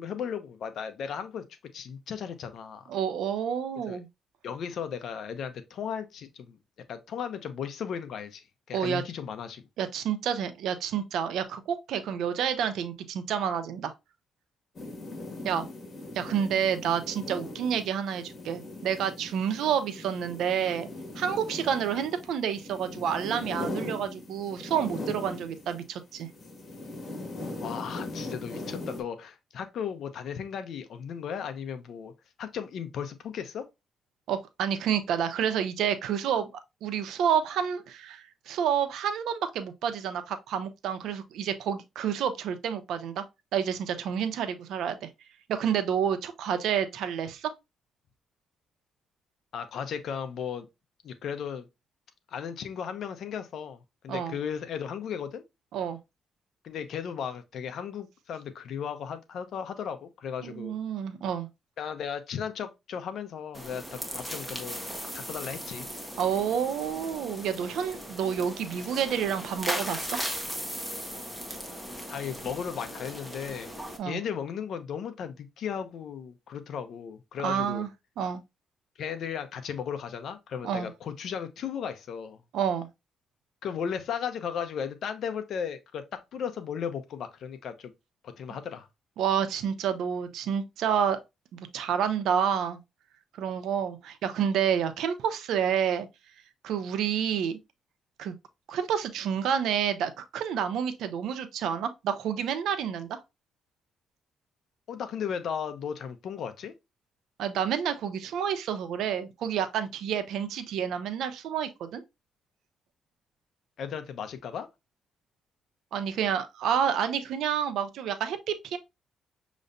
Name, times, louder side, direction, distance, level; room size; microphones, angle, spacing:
voice 1, 0.0-1.4 1.7-2.9 3.9-4.0 4.4-6.6 6.9-9.6 27.6-32.1 32.4-33.7 49.5-50.7 51.0-51.7 52.3-55.4 56.6-60.8 61.8-64.9 65.1-65.9 72.1-73.7 74.1-77.9 79.0-82.4 83.6-87.9 88.2-88.9 104.9-106.7 113.8-114.7, left 7 dB, 70° left, 0.9 m, -36 dB
voice 2, 2.9-4.1 8.7-9.0 9.8-13.9 15.4-15.7 16.1-20.9 21.2-26.3 34.3-36.5 36.8-43.3 43.5-45.1 45.5-47.5 54.1-54.3 55.7-56.0 60.4-61.5 66.2-70.2 74.0-74.2 77.4-77.9 78.2-78.4 80.6-80.9 82.5-82.9 89.2-91.2 91.5-92.8 93.4-96.1 96.6-97.6 98.2-98.4 98.7-103.2 107.4-112.0 115.9-118.8, right 8 dB, 80° right, 0.8 m, -29 dB
sound 1, 14.7-25.9 26.1-29.0, left 2 dB, 45° left, 1.9 m, -40 dB
sound 2, 63.5-74.0, equal, ahead, 1.5 m, -37 dB
6.4 x 3.1 x 2.6 m
cardioid pair, 90°, 0 cm